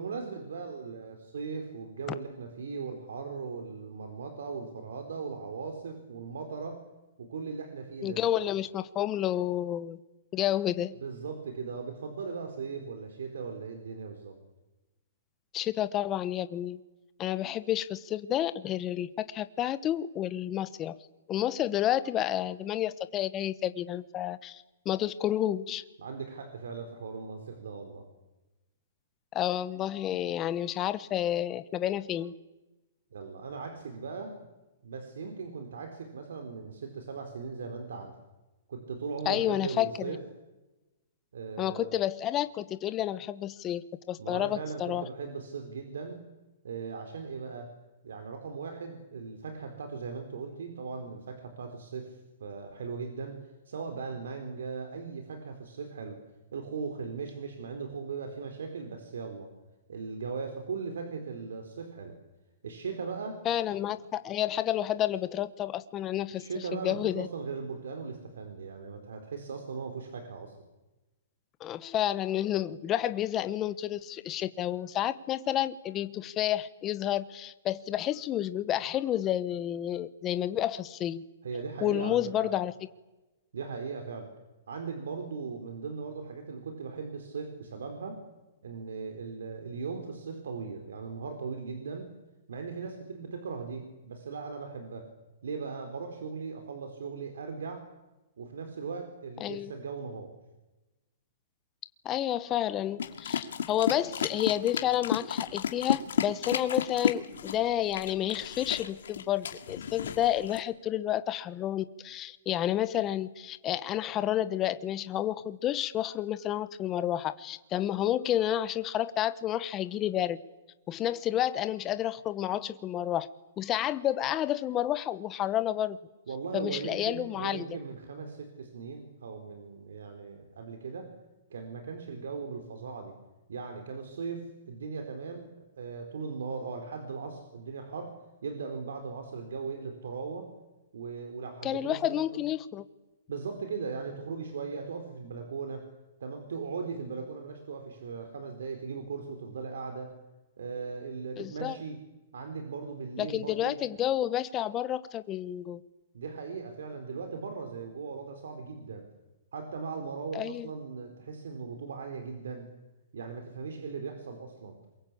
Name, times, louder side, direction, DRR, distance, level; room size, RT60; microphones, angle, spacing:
voice 1, 0.0-6.8 7.2-8.2 11.0-14.4 26.0-28.0 33.1-34.3 34.8-38.1 38.7-40.2 41.3-41.9 44.2-46.2 46.6-47.7 48.0-53.4 53.7-56.2 56.5-59.5 59.9-62.2 62.6-63.4 66.3-70.6 81.4-82.5 83.5-84.3 84.7-88.2 88.6-92.1 92.5-95.1 95.4-97.8 98.4-100.3 126.3-131.1 131.5-133.1 133.5-138.2 138.4-140.5 140.9-142.4 143.3-145.9 146.2-150.1 150.6-152.0 152.3-153.8 156.1-159.1 159.5-162.7 163.1-164.8, right 5 dB, 85° right, 5 dB, 4.6 m, -38 dB
voice 2, 8.0-10.0 10.3-10.9 15.5-16.8 17.2-25.8 29.3-32.3 39.2-40.2 41.6-45.1 63.4-66.5 66.8-67.3 71.6-81.2 81.8-82.9 99.4-99.7 102.0-120.4 120.9-123.3 123.6-126.0 126.5-127.7 141.6-142.8 151.4-151.8 153.2-155.8 160.3-160.7, left 12 dB, 20° left, 13 dB, 1.0 m, -30 dB
sound 1, 103.0-110.6, left 8 dB, 75° left, 2.5 m, -32 dB
28.0 x 22.5 x 8.6 m, 1.1 s
hypercardioid pair, 160°, 0 cm